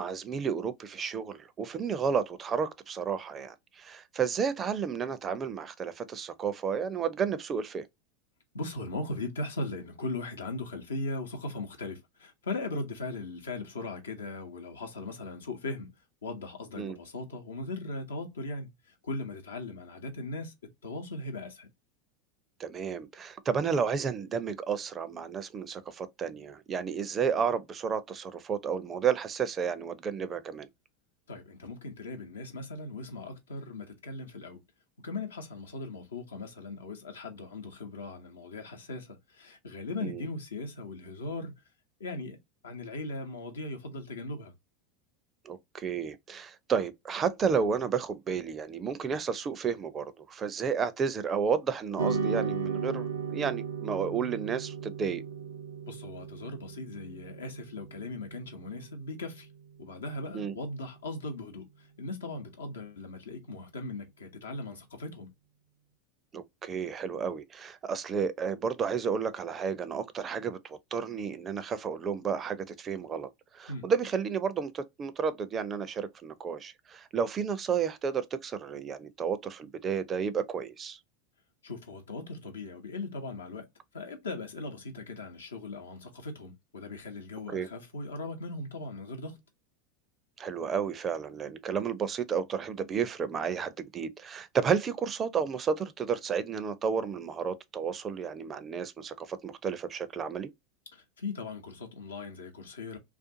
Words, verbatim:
مع زميلي أوروبي في الشغل وفهمني غلط واتحركت بصراحة يعني. فإزاي أتعلم إن أنا أتعامل مع اختلافات الثقافة يعني وأتجنب سوء الفهم؟ بُص، هو المواقف دي بتحصل لإن كل واحد عنده خلفية وثقافة مختلفة، فراقب رد فعل الفعل بسرعة كده، ولو حصل مثلًا سوء فهم وضّح قصدك مم. ببساطة ومن غير توتر يعني، كل ما تتعلم عن عادات الناس التواصل هيبقى أسهل. تمام. طب أنا لو عايز أندمج أسرع مع ناس من ثقافات تانية يعني إزاي أعرف بسرعة التصرفات أو المواضيع الحساسة يعني وأتجنبها كمان؟ طيب أنت ممكن تراقب الناس مثلًا واسمع أكتر ما تتكلم في الأول، وكمان ابحث عن مصادر موثوقة مثلًا أو اسأل حد عنده خبرة عن المواضيع الحساسة. غالبًا مم. الدين والسياسة والهزار يعني عن العيلة مواضيع يُفضّل تجنبها. أوكي. طيب حتى لو أنا باخد بالي يعني ممكن يحصل سوء فهم برضه فإزاي أعتذر أو أوضح إن قصدي يعني من غير يعني ما أقول للناس تتضايق؟ بُص، هو اعتذار بسيط زي آسف لو كلامي ما كانش مناسب بيكفي، وبعدها بقى مم. وضّح قصدك بهدوء، الناس طبعًا بتقدّر لمّا تلاقيك مهتم إنك تتعلم عن ثقافتهم. أوكي، حلو أوي. أصل آآ برضه عايز أقول لك على حاجة، أنا أكتر حاجة بتوتّرني إن أنا أخاف أقول لهم بقى حاجة تتفهم غلط، وده إمم. بيخلّيني برضه مت متردد يعني إن أنا أشارك في النقاش. لو في نصايح تقدر تكسر يعني التوتر في البداية ده يبقى كويس. شوف هو التوتر طبيعي وبيقل طبعًا مع الوقت، فابدأ بأسئلة بسيطة كده عن الشغل أو عن ثقافتهم، وده بيخلّي الجو أوكي، أخف ويقرّبك منهم طبعًا من غير ضغط. حلو أوي فعلًا، لإن الكلام البسيط أو الترحيب ده بيفرق مع أي حد جديد. طب هل في كورسات أو مصادر تقدر تساعدني إن أنا أطوّر من مهارات التواصل يعني مع الناس من ثقافات مختلفة بشكل عملي؟ في طبعًا كورسات أونلاين زي كورسيرا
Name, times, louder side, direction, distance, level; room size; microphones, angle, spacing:
voice 1, 0.0-7.9 16.8-17.0 22.6-30.7 40.0-40.2 45.4-55.2 60.3-60.5 66.3-81.0 87.5-87.7 90.4-100.5, right 6 dB, 30° right, 0.4 m, -32 dB
voice 2, 8.5-15.9 16.2-18.7 19.0-20.5 20.8-21.7 31.3-34.6 35.0-41.5 42.0-42.4 42.6-44.5 55.9-59.5 59.8-65.3 73.7-73.9 81.6-83.7 83.9-89.4 100.9-103.0, left 2 dB, 85° left, 0.8 m, -39 dB
sound 1, 52.0-60.5, right 5 dB, 90° right, 0.5 m, -36 dB
2.5 x 2.3 x 2.6 m
hypercardioid pair, 85°, 0 cm